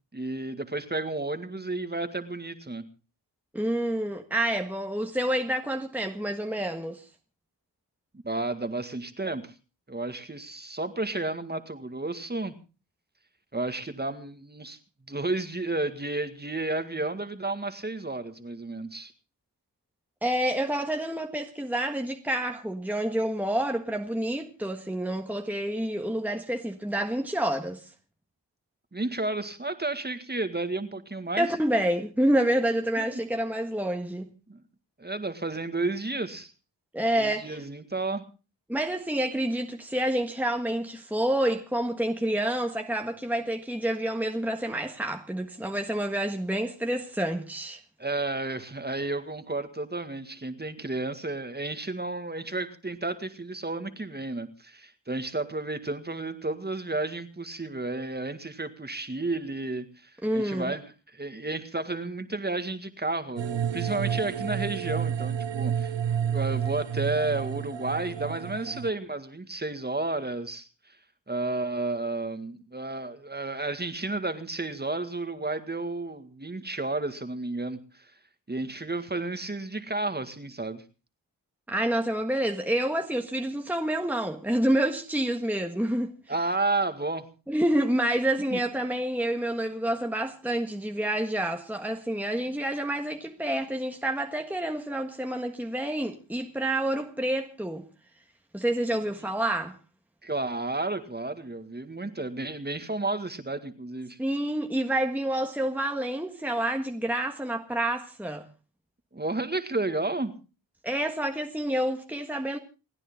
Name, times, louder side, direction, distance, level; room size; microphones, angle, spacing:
voice 1, 0.1-2.8 8.2-9.5 9.9-12.5 13.5-14.8 15.1-19.1 28.9-31.5 33.0-33.2 34.5-34.6 35.0-36.5 37.1-38.2 48.0-65.9 66.3-70.7 71.3-78.1 78.5-80.8 86.3-87.2 88.5-88.6 100.2-104.2 109.1-110.3, right 2 dB, 20° right, 2.0 m, -32 dB
voice 2, 3.5-7.0 20.2-27.9 31.4-34.3 36.9-37.6 38.7-47.8 60.2-60.7 81.7-86.1 87.5-97.8 98.5-99.8 104.2-108.4 110.8-112.6, right 1 dB, 5° right, 1.6 m, -28 dB
sound 1, 63.4-68.9, right 8 dB, 70° right, 0.9 m, -30 dB
29.5 x 9.9 x 3.7 m
cardioid pair, 60°, 45 cm